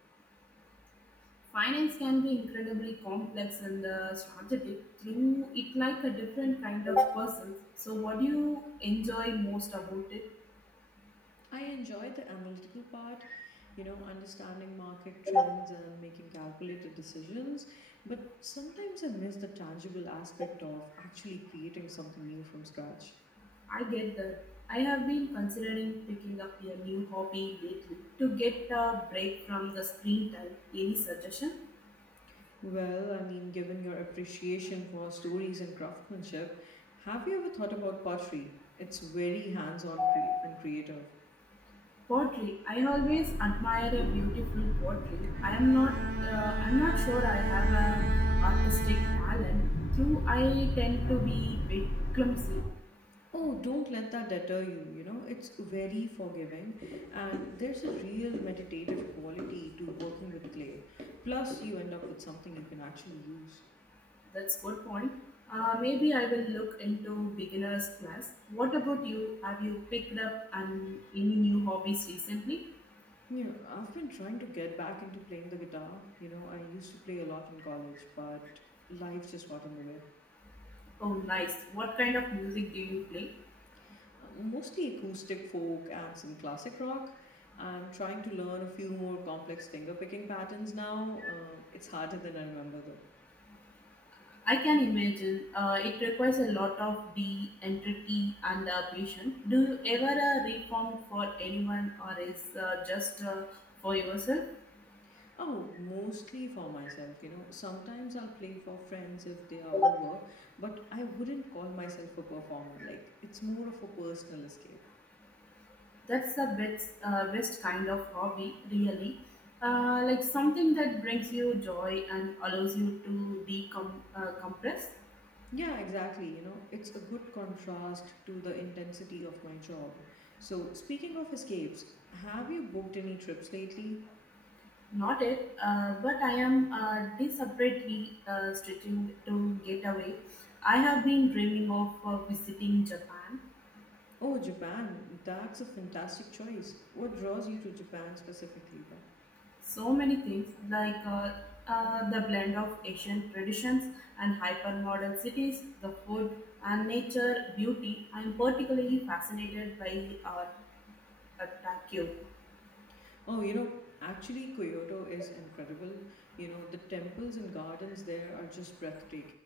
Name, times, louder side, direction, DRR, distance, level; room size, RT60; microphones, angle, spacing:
voice 1, 1.5-4.7 5.0-7.5 7.9-10.2 13.2-13.4 15.3-15.5 23.7-24.3 24.7-25.9 26.2-31.5 40.0-40.6 42.1-45.9 46.2-48.0 48.4-49.6 49.9-51.8 52.1-52.6 64.3-65.1 65.5-68.2 68.5-72.6 81.0-81.5 81.7-83.3 91.2-91.3 94.5-103.4 103.8-104.4 109.7-109.9 116.1-116.7 117.0-119.1 119.6-124.8 134.9-140.1 140.6-143.3 149.8-151.3 151.7-153.8 154.2-155.5 155.8-156.3 156.6-160.4 161.6-162.1, left 1 dB, 10° left, -3 dB, 1.4 m, -32 dB
voice 2, 11.5-15.0 15.3-23.1 32.3-38.5 38.8-41.1 53.3-63.6 70.9-71.2 73.3-78.4 78.9-80.0 83.8-93.0 105.1-113.0 113.4-114.8 125.5-131.8 132.1-134.0 144.2-149.0 163.0-169.3, left 1 dB, 45° left, 1 dB, 1.8 m, -40 dB
sound 1, 42.9-52.6, equal, 90° left, 3.4 m, -31 dB
Bowed string instrument, 45.2-49.9, right 2 dB, 60° right, 0.5 m, -37 dB
sound 2, 56.8-63.3 63.6-63.7, equal, 40° right, 2.7 m, -44 dB
17.0 x 13.0 x 2.3 m, 0.81 s
head